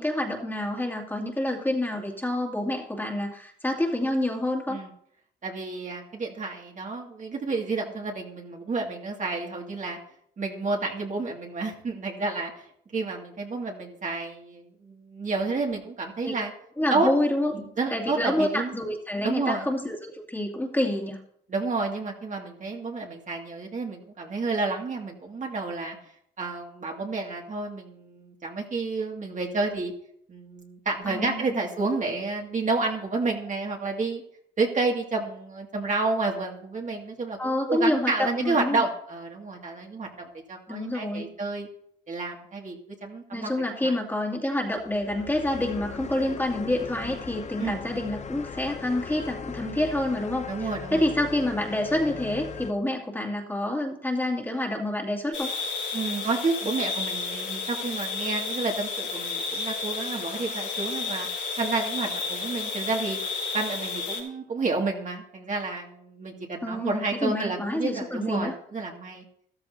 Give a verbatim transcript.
Cái hoạt động nào hay là có những cái lời khuyên nào để cho bố mẹ của bạn là giao tiếp với nhau nhiều hơn không? Ừm, tại vì, à, cái điện thoại nó cái cái thiết bị di động trong gia đình mình mà bố mẹ mình đang xài thì hầu như là mình mua tặng cho bố mẹ mình mà. Thành ra là khi mà mình thấy bố mẹ mình xài, ừm, nhiều thế thì mình cũng cảm thấy Thì là cũng là tốt, vui, đúng không? ừm, rất là Tại vì tốt lỡ tại mua vì tặng đúng rồi, chả lẽ đúng người ta rồi. không sử dụng thì cũng kỳ nhỉ? Đúng rồi, nhưng mà khi mà mình thấy bố mẹ mình xài nhiều như thế thì mình cũng cảm thấy hơi lo lắng nha. Mình cũng bắt đầu là, ờ, bảo bố mẹ là thôi mình chẳng mấy khi mình về chơi thì, ừm, tạm Ờ. thời gác cái điện thoại xuống để, a, đi nấu ăn cùng với mình này, hoặc là đi tưới cây, đi trồng, ờ, trồng rau ngoài vườn cùng với mình. Nói chung là cũng Ờ, cố có gắng nhiều hoạt tạo ra động những cái mà, hoạt đúng không? động ờ, đúng rồi, tạo ra những hoạt động để cho có Đúng những cái để rồi. chơi, để làm thay vì cứ chấm cắm Nói mặt chung vào là điện khi thoại. mà có những cái hoạt động để gắn kết gia đình mà không có liên quan đến điện thoại ấy, thì tình Ừm. cảm gia đình nó cũng sẽ khăng khít và cũng thắm thiết hơn mà, đúng không? Đúng rồi, đúng Thế rồi. thì sau khi mà bạn đề xuất như thế thì bố mẹ của bạn là có tham gia những cái hoạt động mà bạn đề xuất không? Ừm, có chứ. Bố mẹ của mình thì sau khi mà nghe những cái lời tâm sự của mình thì cũng đã cố gắng là bỏ cái điện thoại xuống và tham gia những hoạt động cùng với mình. Thực ra thì ba mẹ mình thì cũng cũng hiểu mình mà, thành ra là mình chỉ cần Ờ, nói một hai thế thì câu may thôi là quá cũng rồi biết chứ rồi. còn Đúng gì rồi, nữa. cũng rất là may.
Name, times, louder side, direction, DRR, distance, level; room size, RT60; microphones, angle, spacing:
voice 1, 0.0-4.8 16.2-16.3 16.8-21.2 31.1-31.6 37.4-38.8 40.7-41.3 43.3-55.5 66.6-68.5, left 1 dB, 10° left, -2 dB, 2.5 m, -28 dB
voice 2, 5.4-10.0 10.4-12.6 12.9-16.5 16.9-17.1 17.5-18.7 19.2-19.7 21.5-26.0 26.4-29.9 30.3-34.2 34.6-41.7 42.1-43.9 47.6-47.8 50.5-51.0 55.9-61.3 61.6-63.2 63.5-69.2, right 3 dB, 40° right, 0 dB, 2.3 m, -30 dB
sound 1, 44.7-52.7, left 6 dB, 35° left, 0.7 m, -38 dB
sound 2, 55.3-64.2, left 4 dB, 65° left, 4.4 m, -32 dB
13.5 x 13.0 x 2.8 m, 0.68 s
cardioid pair, 90°, 20 cm